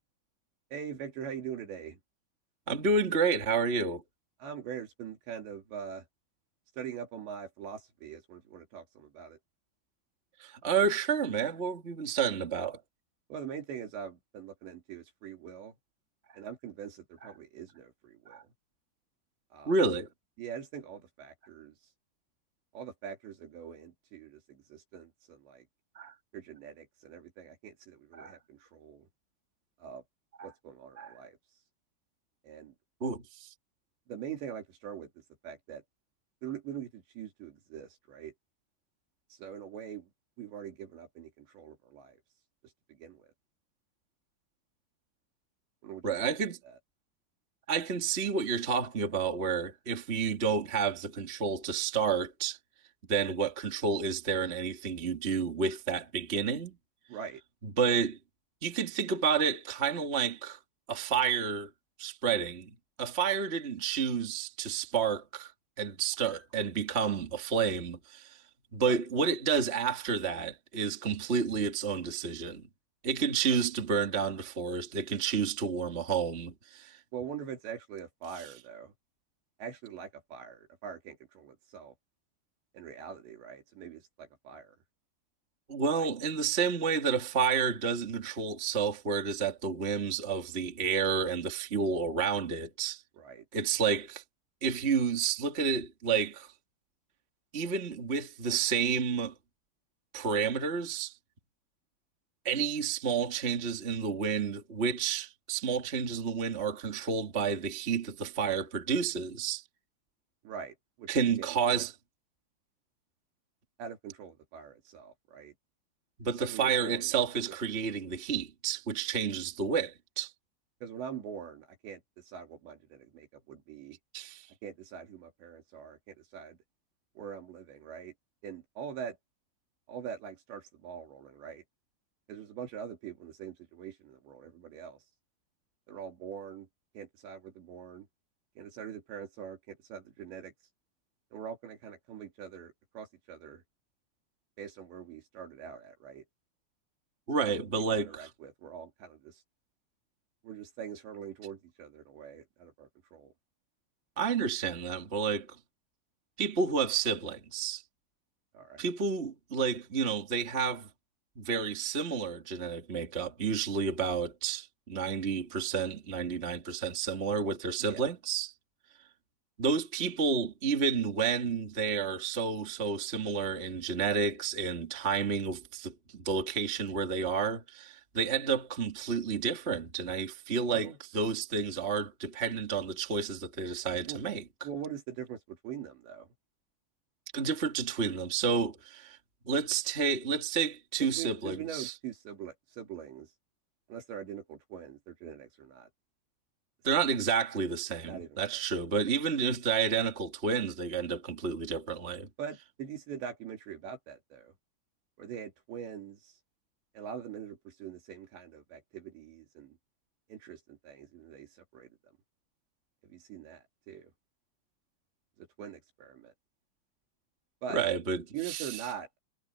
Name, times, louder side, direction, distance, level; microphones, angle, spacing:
voice 1, 0.7-2.0 4.4-6.1 6.7-9.4 13.3-15.7 16.4-18.4 19.5-19.8 20.4-21.8 22.7-25.7 26.3-29.1 29.8-30.0 30.4-31.4 32.4-32.8 34.1-35.1 35.4-35.8 36.4-38.3 39.3-40.1 40.4-42.2 42.9-43.3 45.8-46.3 46.7-46.8 57.1-57.4 68.8-69.0 77.1-78.9 79.6-82.0 82.7-84.8 85.9-86.1 93.2-93.5 110.5-111.1 111.4-111.9 113.8-115.5 116.3-117.2 120.8-124.0 124.6-126.6 127.2-128.1 128.4-129.2 129.9-131.6 132.3-135.0 135.9-136.7 137.0-138.1 138.6-140.5 141.3-143.6 144.6-146.3 147.4-149.4 150.4-153.3 158.5-158.9 167.8-168.0 180.7-181.0 184.0-184.2 184.6-186.3 191.0-193.3 193.9-195.9 196.9-197.1 198.0-198.4 202.4-204.5 205.2-206.3 207.0-209.8 210.3-211.9 213.0-214.1 215.4-216.3 217.6-217.8 218.3-219.2, right 8 dB, 70° right, 5.2 m, -43 dB
voice 2, 2.7-4.0 10.4-12.8 18.3-18.4 19.6-20.1 25.9-26.1 28.2-28.4 30.4-30.5 31.0-31.1 33.0-33.5 46.0-46.6 47.7-52.6 53.1-56.8 57.6-58.2 58.6-60.6 60.9-61.7 62.0-62.7 63.0-65.5 65.8-68.4 68.7-72.7 73.0-77.0 85.7-93.0 93.5-94.2 94.6-96.5 97.5-99.3 100.1-101.1 102.4-109.6 111.1-111.9 116.2-120.3 124.1-124.5 147.3-148.3 154.2-155.5 156.4-157.8 158.8-160.9 161.3-168.5 169.6-180.9 181.1-184.4 187.3-189.2 189.4-191.9 196.8-202.3 217.7-218.8, right 6 dB, 40° right, 0.9 m, -30 dB
omnidirectional pair, 5.3 m